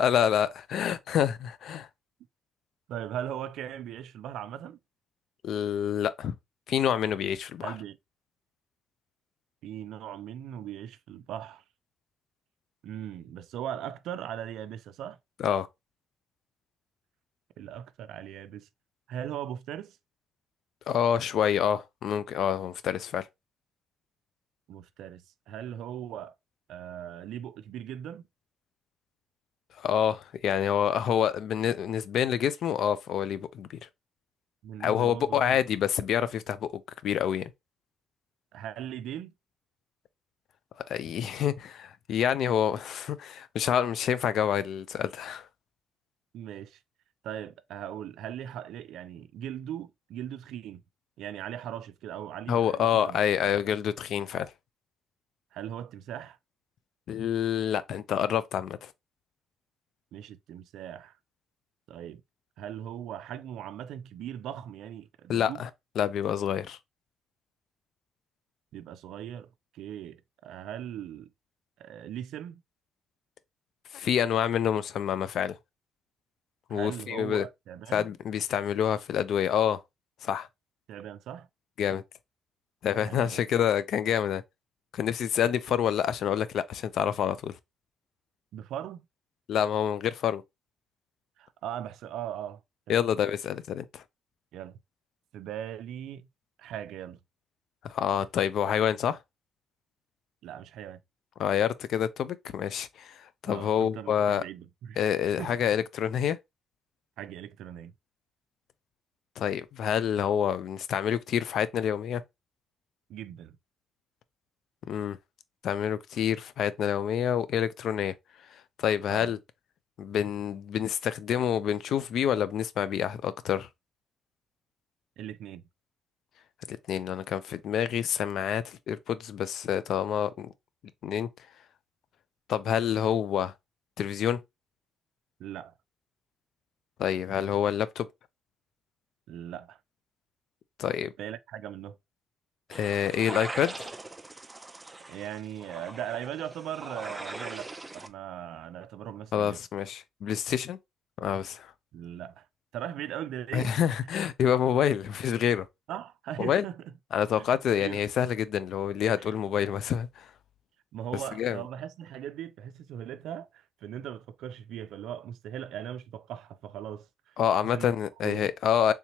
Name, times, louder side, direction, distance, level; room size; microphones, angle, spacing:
voice 1, 0.0-1.9 5.4-6.3 6.7-7.7 15.4-15.7 20.9-23.2 29.8-33.7 34.8-36.7 37.0-37.5 40.9-45.5 52.5-54.5 57.1-58.9 65.3-65.7 66.0-66.8 73.9-75.6 76.7-77.5 77.9-79.8 80.2-80.5 81.8-82.0 82.8-84.4 84.9-87.5 89.5-90.4 92.9-94.0 97.9-99.2 101.4-104.4 105.0-106.4 109.4-112.2 114.9-115.2 115.6-118.1 118.8-119.4 120.0-123.7 126.7-130.5 131.0-131.3 132.5-133.5 134.0-134.4 137.0-138.1 140.8-141.1 142.7-143.9 149.3-150.8 151.2-151.7 153.5-155.7 156.4-156.6 157.1-160.3 161.4-161.6 167.4-168.9, left 9 dB, 70° left, 0.4 m, -27 dB
voice 2, 2.9-4.8 7.6-8.0 9.6-11.6 12.8-15.2 17.6-18.7 19.1-20.0 24.7-26.3 26.7-28.3 34.6-35.6 38.5-39.3 46.3-46.8 47.2-50.8 51.2-53.2 55.5-56.4 60.1-61.2 61.9-62.2 62.6-65.6 68.7-71.3 71.8-72.6 76.7-78.1 80.9-81.5 83.0-83.4 88.5-89.1 91.4-92.6 92.9-93.0 94.5-94.8 95.3-96.3 96.6-97.2 100.4-101.0 103.5-105.0 105.4-105.6 107.2-107.9 113.1-113.6 119.1-119.3 125.2-125.6 135.4-135.7 139.3-139.8 141.2-142.0 145.1-149.6 151.9-152.5 152.7-153.8 155.9-156.9 157.4-157.5 157.8-158.0 159.2-159.3 160.9-167.4 167.7-167.9 168.2-168.5, right 10 dB, 85° right, 0.3 m, -39 dB
sound 1, 142.7-148.1, right 2 dB, 15° right, 0.5 m, -41 dB
3.4 x 2.9 x 2.9 m
cardioid pair, 90°, 0 cm